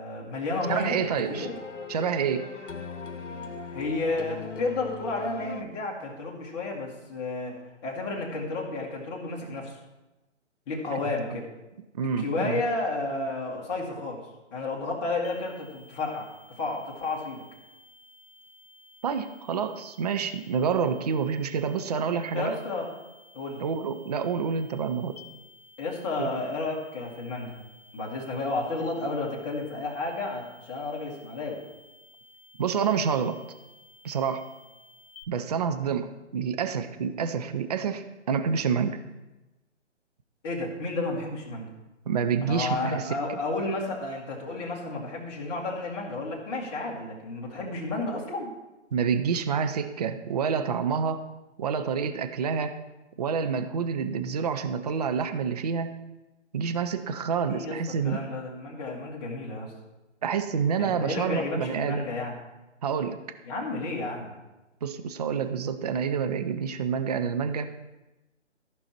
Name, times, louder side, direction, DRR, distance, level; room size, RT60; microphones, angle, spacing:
voice 1, 0.0-1.0 1.3-1.5 3.7-9.8 10.7-11.5 12.2-14.2 14.5-17.4 22.1-22.9 23.3-23.6 25.8-27.5 27.9-31.6 40.4-41.7 42.4-48.5 57.5-59.7 60.8-62.3 63.4-64.3, left 2 dB, 25° left, -3 dB, 2.0 m, -32 dB
sound 1, 0.6-5.6, left 5 dB, 80° left, 1.0 m, -39 dB
voice 2, 0.7-1.5 1.9-2.5 11.9-12.6 19.0-22.6 23.6-25.2 26.2-26.3 32.6-33.4 34.0-34.4 35.3-39.0 42.1-43.4 48.9-51.2 51.6-52.8 53.2-56.0 56.5-58.2 60.2-62.0 62.8-63.2 64.8-67.7, right 6 dB, 35° right, 9 dB, 0.5 m, -28 dB
sound 2, 15.2-35.2, left 2 dB, 55° left, 1.1 m, -55 dB
14.0 x 5.5 x 4.4 m, 1.0 s
figure-of-eight pair, 145°, 36 cm